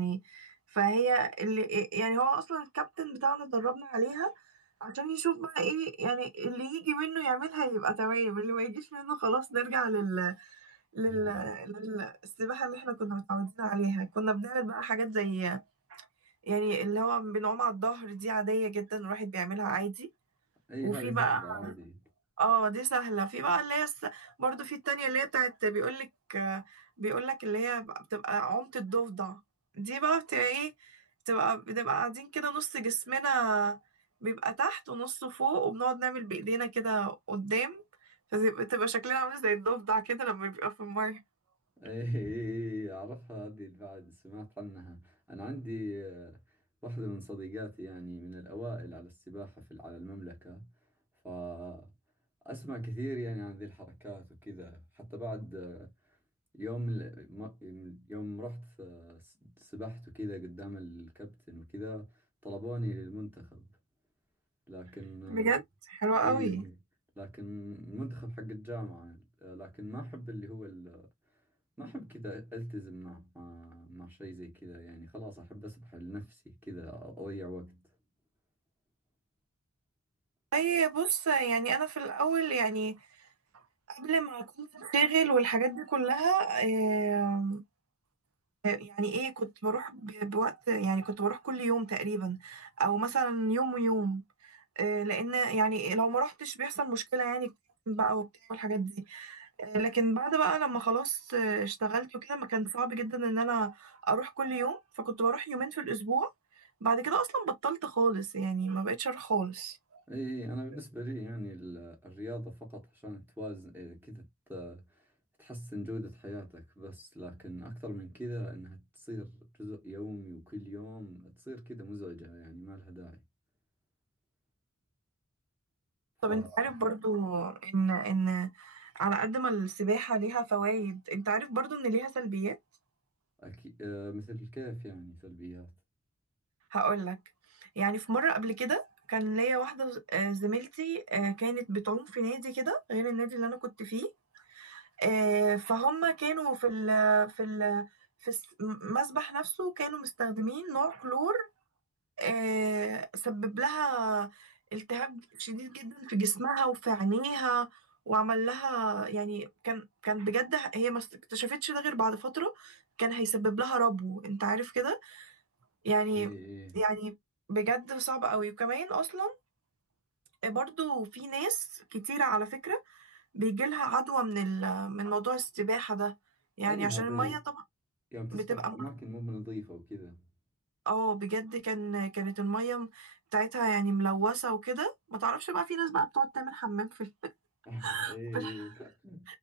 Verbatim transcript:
فهي اللي يعني هو أصلًا الكابتن بتاعنا درّبنا عليها عشان يشوف بقى إيه، يعني اللي ييجي منّه يعملها يبقى تمام، اللي ما يجيش منّه خلاص نرجع لل لل للسباحة اللي إحنا كُنّا متعودين عليها. كُنّا بنعمل بقى حاجات زي يعني اللي هو بنعوم على الضهر دي عادية جدًا الواحد بيعملها عادي، أيوه، وفي دي بقى سهلة عادي. آه، دي سهلة، في بقى اللي هي الس برضه في التانية اللي هي بتاعة بيقول لِك بيقول لك اللي هي ب بتبقى عومة الضفدع، دي بقى بتبقى إيه، بتبقى بنبقى قاعدين كده نُص جسمنا بيبقى تحت ونُصّه فوق، وبنقعد نعمل بإيدينا كده قدّام، فبيبقى بتبقى شكلنا عامل زي الضفدع كده لمّا بيبقى في المَيّة. إيه أعرفها هذه بعد سمعت عنها. أنا عندي آه، واحدة من صديقاتي يعني من الأوائل على السباحة في على المملكة، فأسمع كثير يعني عن ذي الحركات وكذا. حتى بعد آه، يوم ال- م- يوم رحت آه، س- سبحت وكذا قدام الكابتن وكذا، طلبوني للمنتخب. لكن آه، بجد؟ حلو أوي. إيه لكن المنتخب حق الجامعة، آه، لكن ما أحب اللي هو ما أحب كذا ألتزم مع مع, مع شيء زي كذا. يعني خلاص أحب أسبح لنفسي كذا أضيع وقت. أي بُص، يعني أنا في الأول يعني قبل ما أكون باتشغل والحاجات دي كلّها آمم يعني إيه، كنت باروح ب بوقت يعني كنت باروح كل يوم تقريبًا أو مثلًا يوم ويوم، آآ لإن يعني لو ما رُحتش بيحصل مشكلة يعني بقى وبتاع والحاجات دي. آآ لكن بعد بقى لمّا خلاص آه، اشتغلت وكده ما كان صعب جدًا إن أنا أروح كل يوم، فكنت باروح يومين في الأسبوع، بعد كده أصلًا بطّلت خالص، يعني ما بقيتش أروح خالص. إي أنا بالنسبة لي يعني ال- الرياضة فقط عشان توازن إيه كذا ت- تحسن جودة حياتك بس. لكن أكثر من كذا إنها تصير جزء يومي وكل يوم تصير كذا مزعجة، يعني ما لها داعي. طب أنت عارف برضه إن إن على قد ما السباحة ليها فوايد، أنت عارف برضه إن ليها سلبيات؟ فأكيد مثل كيف يعني سلبيات؟ هاقول لك، يعني في مرّة قبل كده كان ليّا واحدة ز آآ زميلتي آآ كانت بتعوم في نادي كده غير النادي اللي أنا كنت فيه، آآ فهُم كانوا في ال في ال في الس المسبح نفسه كانوا مستخدمين نوع كلور آآ سبِّب لها التهاب شديد جدًا في جسمها وفي عينيها، وعمل لها يعني كان كان بجد ه هي ما است اكتشفتش ده غير بعد فترة، كان هيسبِّب لها ربو، أنت عارف كده؟ إي يعني إي يعني بجد صعب أوي. وكمان أصلًا آآ برضه في ناس كتيرة على فكرة بييجي لها عدوى من ال من موضوع السباحة ده، يعني أي عشان المَيّة هذه طبعًا يوم تسبح بتبقى في أماكن مو بنظيفة وكذا. آه، بجد كان كانت المَيّة م بتاعتها يعني ملوثة وكده، ما تعرفش بقى في ناس بقى بتقعد تعمل حمام في ال إي إي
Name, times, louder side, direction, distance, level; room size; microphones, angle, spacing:
voice 1, 0.0-4.3 4.8-10.5 10.9-15.6 15.9-16.0 16.5-20.1 20.8-21.7 22.4-29.4 29.8-30.7 31.3-33.8 34.2-37.8 38.3-41.2 65.3-65.6 65.9-66.6 80.5-83.0 83.9-87.6 88.6-94.2 94.8-97.5 97.9-106.3 106.8-109.8 126.2-132.6 136.7-137.2 137.8-144.1 144.6-147.9 148.2-151.5 152.2-157.7 158.1-165.3 165.8-166.3 166.7-167.1 167.5-169.4 170.4-172.8 173.3-176.1 176.6-177.4 178.3-178.8 180.9-187.1 187.8-188.6 189.3-189.4, right 4 dB, 85° right, 0.7 m, -30 dB
voice 2, 11.0-11.4 20.7-22.0 41.8-46.4 46.8-50.7 51.2-51.9 52.4-55.9 56.5-62.1 62.4-63.7 64.7-65.6 66.1-66.7 67.2-71.1 71.8-77.8 110.1-115.0 115.4-123.2 126.3-126.6 133.4-135.7 166.1-166.8 176.6-177.4 178.1-180.2 187.7-189.3, equal, 10° right, 1.0 m, -41 dB
2.7 x 2.5 x 2.4 m
head